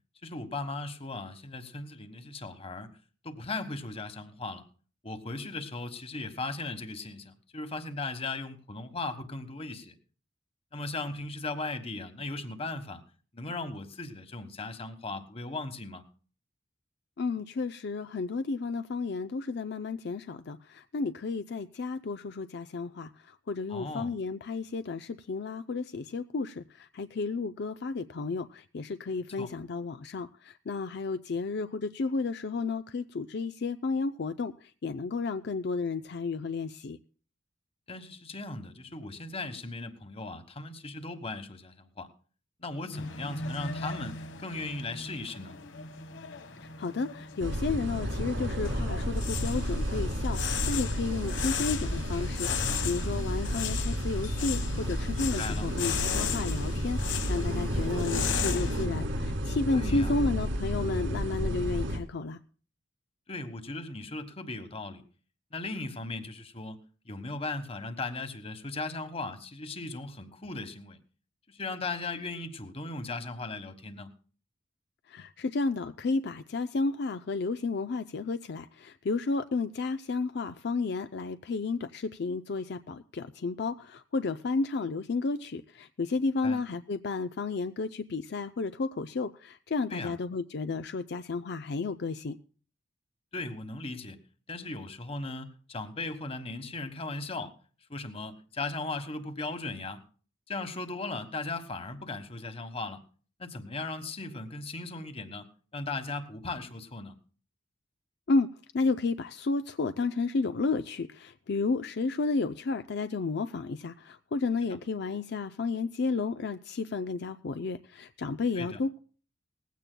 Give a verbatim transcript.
就是我爸妈说啊，现在村子里那些小孩儿都不太会说家乡话了。我回去的时候，其实也发现了这个现象，就是发现大家用普通话会更多一些。那么像平时在外地啊，那有什么办法能够让我自己的这种家乡话不被忘记吗？嗯，确实，很多地方的方言都是在慢慢减少的。那你可以在家多说说家乡话，或者用方哦，言拍一些短视频啦，或者写一些故事，还可以录歌发给朋友，也是可以没错。分享到网上。那还有节日或者聚会的时候呢，可以组织一些方言活动，也能够让更多的人参与和练习。但是是这样的，就是我现在身边的朋友啊，他们其实都不爱说家乡话。那我怎么样才能让他们更愿意来试一试呢？好的，有些人呢，其实就是怕说的不标准被笑，那就可以用轻松一点的方式，比如说玩方言猜词游戏，或者吃饭的时候明白了。用家乡话聊天，让大家觉得有趣又自然，气氛轻对呀、松了呢，朋友们慢慢的就愿意开口啦。对，我觉得是你说的特别有道理。那另一方面就是说，有没有办法让大家觉得说家乡话其实是一种很酷的行为，就是让大家愿意主动用家乡话来聊天呢？是这样的，可以把家乡话和流行文化结合起来，比如说用家乡话方言来配音短视频，做一下表表情包，或者翻唱流行歌曲。有些地方呢哎，还会办方言歌曲比赛或者脱口秀，这样对呀、大家都会觉得说家乡话很有个性。对，我能理解。但是有时候呢，长辈或拿年轻人开玩笑，说什么家乡话说的不标准呀，这样说多了，大家反而不敢说家乡话了。那怎么样让气氛更轻松一点呢？让大家不怕说错呢？嗯，那就可以把说错当成是一种乐趣，比如谁说的有趣儿，大家就模仿一下，或者呢，也可以玩一下方言接龙，让气氛更加活跃。长辈也对的。要多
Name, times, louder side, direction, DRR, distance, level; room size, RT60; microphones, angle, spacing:
voice 1, 0.2-2.9 3.2-4.6 5.0-9.9 10.7-13.0 13.3-16.0 23.7-24.1 29.4-29.5 37.9-42.1 42.6-45.6 55.4-55.7 59.7-60.1 63.3-65.0 65.5-71.0 71.5-74.1 86.4-86.6 89.9-90.1 93.3-94.2 94.5-97.5 97.9-100.0 100.5-103.0 103.4-105.5 105.7-107.1 118.5-118.8, left 3 dB, 30° left, 9 dB, 1.3 m, -37 dB
voice 2, 17.2-37.0 46.8-62.4 75.1-92.4 108.3-119.0, left 3 dB, 60° left, 10 dB, 0.5 m, -32 dB
sound 1, 42.9-58.9, left 7 dB, 80° left, 1.3 m, -37 dB
sound 2, 47.4-62.0, equal, 80° right, 2.3 m, -31 dB
19.5 x 16.0 x 2.2 m, 0.41 s
head